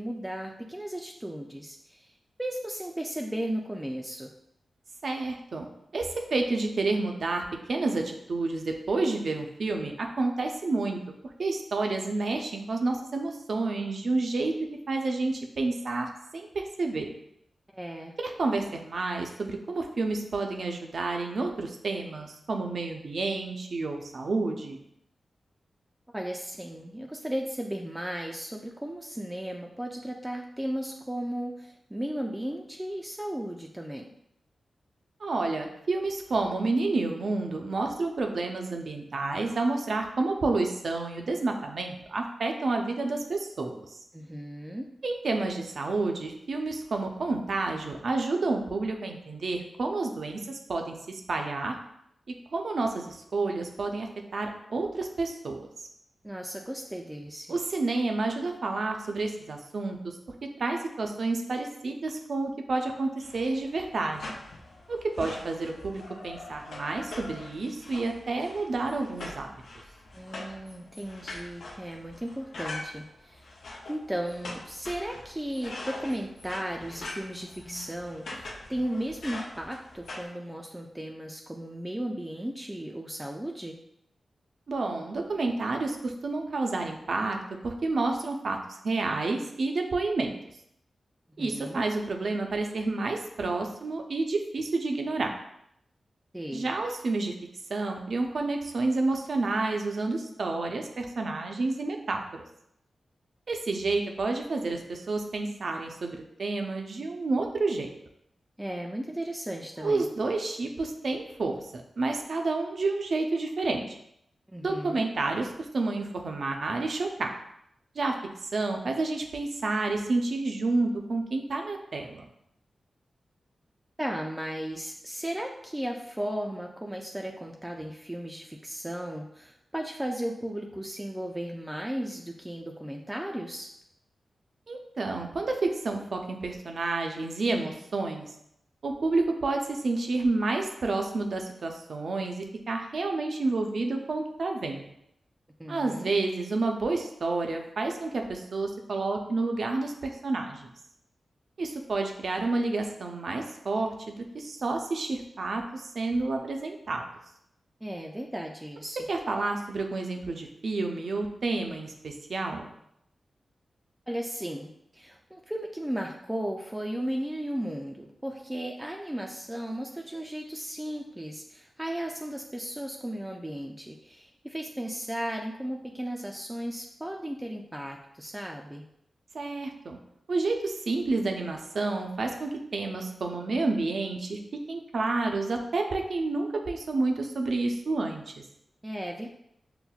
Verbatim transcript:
mudar pequenas atitudes, mesmo sem perceber no começo. Certo. Esse efeito de querer mudar pequenas atitudes depois de ver um filme acontece muito, porque histórias mexem com as nossas emoções de um jeito que faz a gente pensar sem perceber. É, Quer conversar mais sobre como filmes podem ajudar em outros temas, como meio ambiente ou saúde? olha, sim, eu gostaria de saber mais sobre como o cinema pode tratar temas como meio ambiente e saúde também. Olha, filmes como O Menino e o Mundo mostram problemas ambientais ao mostrar como a poluição e o desmatamento afetam a vida das pessoas. Uhum. Em temas de saúde, filmes como Contágio ajudam o público a entender como as doenças podem se espalhar e como nossas escolhas podem afetar outras pessoas. Nossa, gostei O desse. cinema ajuda a falar sobre esses assuntos porque traz situações parecidas com o que pode acontecer de verdade, o que pode fazer o público pensar mais sobre isso e até mudar alguns hábitos. Hum, entendi. É muito importante. Então, será que documentários e filmes de ficção têm o mesmo impacto quando mostram temas como meio ambiente ou saúde? Bom, documentários costumam causar impacto porque mostram fatos reais e depoimentos. Isso Uhum. faz o problema parecer mais próximo e difícil de ignorar. Sei. Já os filmes de ficção criam conexões emocionais usando histórias, personagens e metáforas. Esse jeito pode fazer as pessoas pensarem sobre o tema de um outro jeito. É muito interessante também. Os dois tipos têm força, mas cada um de um jeito diferente. Uhum. Documentários costumam informar e chocar. Já a ficção faz a gente pensar e sentir junto com quem está na tela. Tá, mas será que a forma como a história é contada em filmes de ficção pode fazer o público se envolver mais do que em documentários? Então, quando a ficção foca em personagens e emoções, o público pode se sentir mais próximo das situações e ficar realmente envolvido com o que está vendo. Às Uhum. vezes, uma boa história faz com que a pessoa se coloque no lugar dos personagens. Isso pode criar uma ligação mais forte do que só assistir fatos sendo apresentados. É verdade Você isso. quer falar sobre algum exemplo de filme ou tema em especial? Olha, sim, um filme que me marcou foi O Menino e o Mundo, porque a animação mostrou de um jeito simples a reação das pessoas com o meio ambiente e fez pensar em como pequenas ações podem ter impacto, sabe? Certo! O jeito simples da animação faz com que temas como o meio ambiente fiquem claros até para quem nunca pensou muito sobre isso antes. É,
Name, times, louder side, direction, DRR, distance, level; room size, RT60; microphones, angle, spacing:
voice 1, 0.0-4.3 17.7-18.2 26.1-34.1 44.1-44.9 56.2-57.5 70.1-73.5 73.9-83.8 91.4-91.9 96.3-96.7 108.6-110.1 114.5-115.1 124.0-133.7 145.6-146.1 157.8-159.0 164.1-178.8 188.8-189.3, right 1 dB, 15° right, 1 dB, 0.4 m, -35 dB
voice 2, 5.0-5.7 5.9-11.0 11.4-14.5 14.9-17.1 18.2-24.8 35.2-44.0 45.0-51.8 52.5-54.1 54.3-55.9 57.5-60.0 60.6-64.3 64.9-69.6 84.7-87.4 87.6-90.3 91.4-95.3 96.5-97.3 97.7-102.4 103.5-107.9 109.8-114.0 114.6-115.5 115.7-117.3 118.0-118.1 118.4-122.3 134.7-138.3 138.8-144.8 145.7-150.7 151.6-157.1 159.1-162.7 179.3-180.0 180.3-184.4 184.7-188.2, right 3 dB, 70° right, 3 dB, 0.5 m, -30 dB
sound 1, 63.2-80.3, left 2 dB, 90° left, 0.5 m, -43 dB
5.6 x 2.1 x 2.3 m, 0.77 s
cardioid pair, 50°, 0 cm